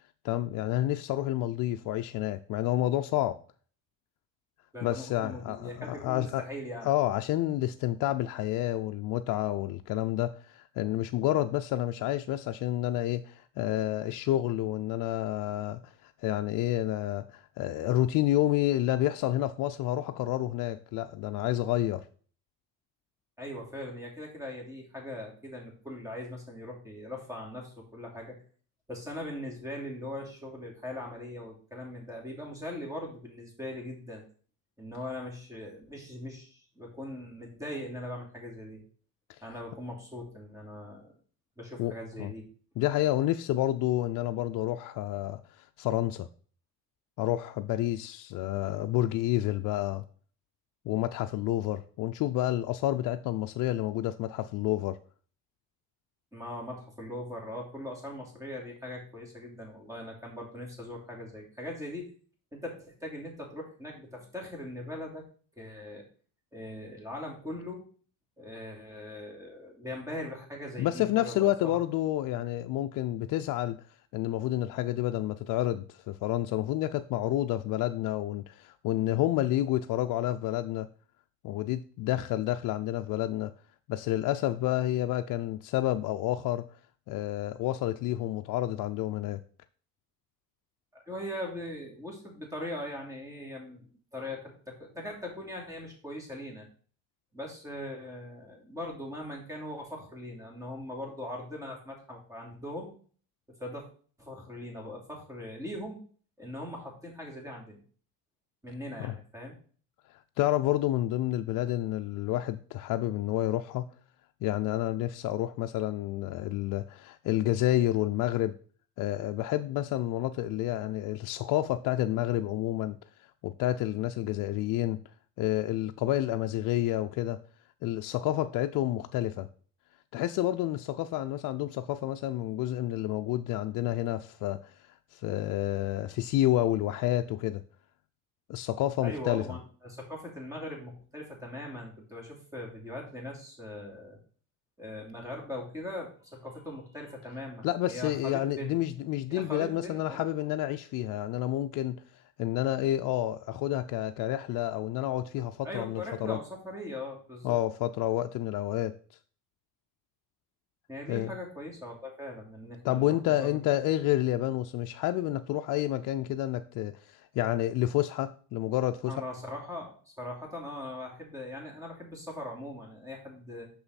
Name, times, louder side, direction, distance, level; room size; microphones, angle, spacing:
voice 1, 0.2-3.4 4.8-6.4 6.8-22.1 39.3-39.4 41.8-41.9 42.2-42.3 42.8-46.3 47.2-50.0 50.9-55.0 70.8-73.8 74.1-80.9 81.4-83.5 83.9-86.6 87.1-89.4 109.0-109.2 110.1-113.9 114.4-118.5 119.0-123.0 123.4-125.0 125.4-127.4 127.8-129.5 130.1-137.6 138.5-139.5 147.6-156.4 157.4-158.9 161.1-161.3 162.8-169.1, left 14 dB, 65° left, 0.5 m, -29 dB
voice 2, 4.7-6.9 23.4-28.4 28.9-34.2 34.8-38.8 39.4-41.1 41.6-42.4 42.8-42.9 56.3-62.1 62.5-65.2 65.6-66.0 66.5-67.8 68.4-71.8 90.9-96.7 97.3-102.9 103.6-103.8 104.2-106.0 106.4-107.8 108.6-109.5 139.0-144.2 144.8-148.7 149.3-150.3 155.6-157.6 160.9-163.6 169.1-173.7, left 1 dB, 10° right, 2.7 m, -40 dB
6.1 x 5.6 x 4.1 m
cardioid pair, 115°, 35 cm